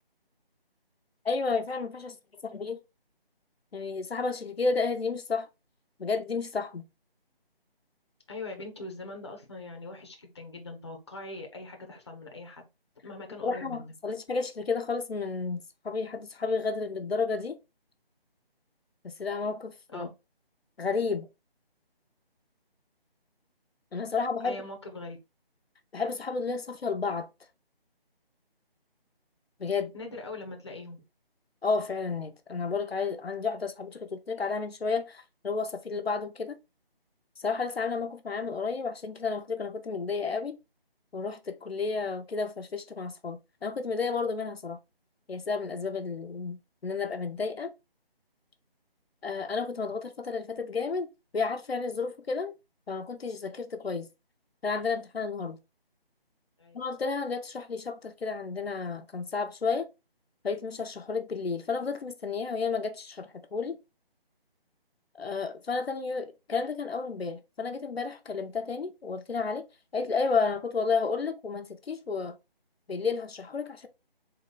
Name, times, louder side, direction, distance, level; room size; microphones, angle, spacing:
voice 1, 1.2-2.2 2.4-2.8 3.7-5.5 6.0-6.8 13.4-17.6 19.0-20.1 20.8-21.3 23.9-24.6 25.9-27.3 29.6-29.9 31.6-36.6 37.4-40.6 41.1-44.8 45.3-47.7 49.2-51.1 51.3-52.5 52.9-54.1 54.6-55.6 56.7-59.9 60.4-63.8 65.2-69.6 69.9-72.4 72.9-73.9, left 4 dB, 80° left, 0.7 m, -31 dB
voice 2, 8.3-12.7 13.0-13.9 19.9-20.1 24.4-25.2 29.9-31.0 56.6-56.8, left 2 dB, 30° left, 0.6 m, -41 dB
3.8 x 2.4 x 3.8 m
figure-of-eight pair, 160°, 30 cm